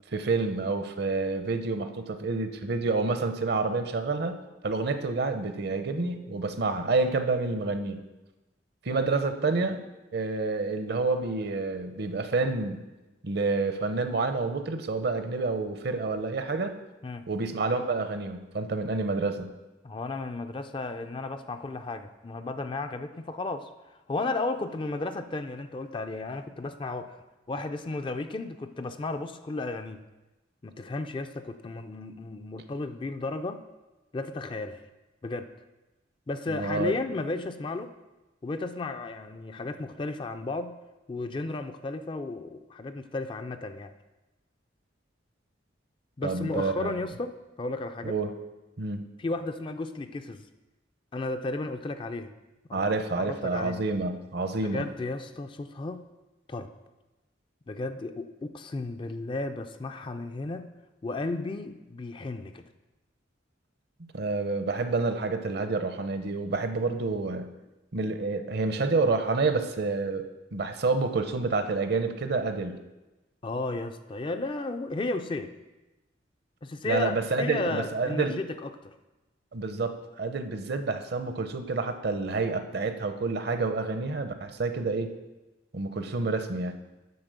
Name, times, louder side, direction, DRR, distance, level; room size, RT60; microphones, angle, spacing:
voice 1, 0.1-4.4 4.6-8.0 8.8-9.8 10.1-12.8 13.2-16.7 17.3-19.5 36.5-36.9 46.2-46.9 48.0-48.3 48.8-49.0 52.7-54.8 64.1-67.5 67.9-72.8 76.8-78.3 79.5-79.9 80.2-85.1 85.7-86.7, right 3 dB, 55° right, 8 dB, 0.6 m, -28 dB
voice 2, 19.8-27.2 27.5-30.0 30.6-33.6 34.1-34.8 35.2-35.5 36.3-37.9 38.4-40.8 41.1-43.9 46.2-48.2 49.2-50.4 51.1-52.3 52.7-53.8 54.6-56.0 56.5-56.7 57.7-60.7 61.0-62.6 73.4-75.5 76.6-78.9, left 2 dB, 25° left, 8 dB, 0.3 m, -34 dB
9.5 x 4.2 x 6.7 m, 1.1 s
head